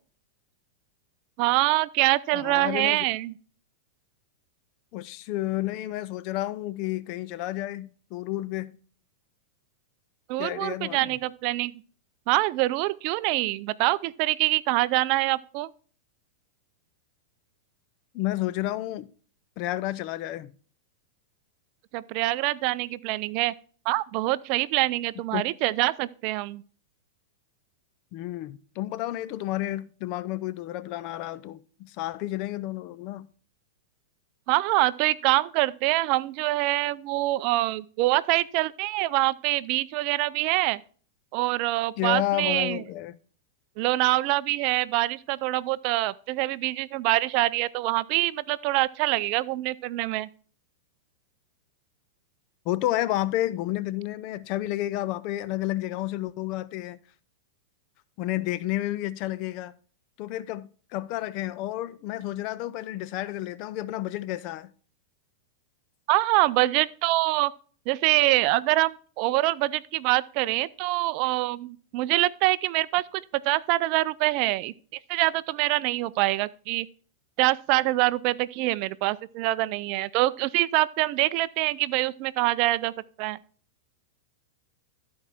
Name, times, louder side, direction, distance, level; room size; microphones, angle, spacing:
voice 1, 1.4-3.3 10.3-11.7 12.3-15.7 21.9-23.5 23.9-26.6 34.5-40.8 41.3-42.8 43.8-50.3 66.1-67.5 67.9-74.7 75.1-76.9 77.4-82.9 83.2-83.4, right 18 dB, 50° right, 0.4 m, -25 dB
voice 2, 2.3-3.1 4.9-8.8 10.4-11.1 18.1-19.1 19.6-20.6 25.3-25.5 28.1-33.3 42.0-43.2 52.7-57.0 58.2-59.7 60.2-64.7, left 15 dB, 45° left, 0.5 m, -31 dB
13.0 x 4.7 x 4.3 m
hypercardioid pair, 130°, 0 cm